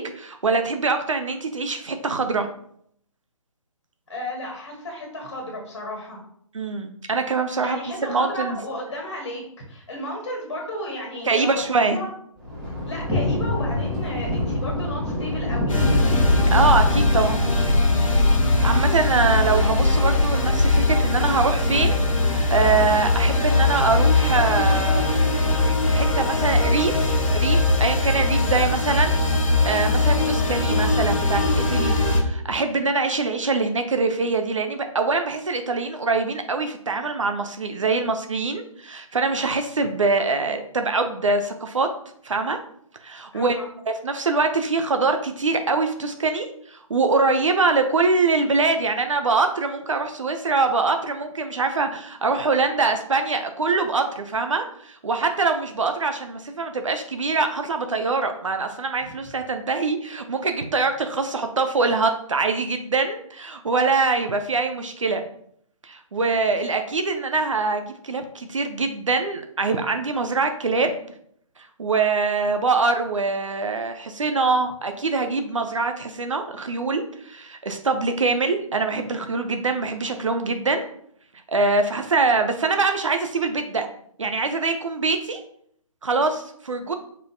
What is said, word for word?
ولا تحبي اكتر ان انت تعيشي في حته خضراء؟ آه لا، حاسه حته خضراء بصراحه. امم انا كمان بصراحه يعني بحس حته خضراء الماونتنز وقدامها ليك. الماونتنز برضو يعني كئيبه لو شويه. رحتيها، لا كئيبه، وبعدين انت برضو نوت ستيبل قوي. اه اكيد طبعا. عامة أنا لو هبص برضه لنفس فكرة ان انا هروح فين، آه، احب ان انا اروح آه، حتة مثلا ريف ريف ايا كان الريف زي مثلا آه، مثلا توسكاني مثلا بتاعت ايطالي. احب ان انا اعيش العيشة اللي هناك الريفية دي، لاني ب... اولا بحس الايطاليين قريبين قوي في التعامل مع المصري زي المصريين، فانا مش هحس بتبعد ثقافات، فاهمة؟ فاهمه. وفي نفس الوقت في خضار كتير قوي في توسكاني، وقريبة لكل البلاد. يعني انا بقطر ممكن اروح سويسرا، بقطر ممكن مش عارفة اروح هولندا، اسبانيا، كله بقطر، فاهمة؟ وحتى لو مش بقطر عشان المسافة ما تبقاش كبيرة هطلع بطيارة، ما انا اصلا معايا فلوس هتنتهي، ممكن اجيب طيارتي الخاصة احطها فوق الهط عادي جدا، ولا يبقى في اي مشكلة. والاكيد ان انا هجيب كلاب كتير جدا، هيبقى عندي مزرعة كلاب وبقر وحصنة. اكيد هجيب مزرعة حصنة خيول، اسطبل كامل، انا بحب الخيول جدا، بحب شكلهم جدا. آه، فحاسه، بس انا بقى مش عايزه اسيب البيت ده، يعني عايزه ده يكون بيتي خلاص for good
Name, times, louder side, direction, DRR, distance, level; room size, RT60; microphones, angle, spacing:
voice 1, 0.0-2.5 6.5-7.8 8.1-8.6 11.3-12.0 16.5-17.5 18.6-25.1 25.9-41.9 42.2-42.6 43.0-43.5 43.9-65.2 65.8-70.9 71.8-80.9 81.5-83.9 84.2-85.4 86.0-86.9, right 4 dB, 60° right, 6 dB, 0.6 m, -24 dB
voice 2, 4.1-6.2 7.6-9.4 9.7-12.1 12.8-15.8 43.3-43.7, left 1 dB, 45° left, -1 dB, 1.6 m, -33 dB
Thunder, 12.4-28.3, left 1 dB, ahead, 1.4 m, -30 dB
sound 1, 15.7-32.2, left 2 dB, 60° left, 1.3 m, -20 dB
5.1 x 3.8 x 2.7 m, 0.67 s
figure-of-eight pair, 140°, 18 cm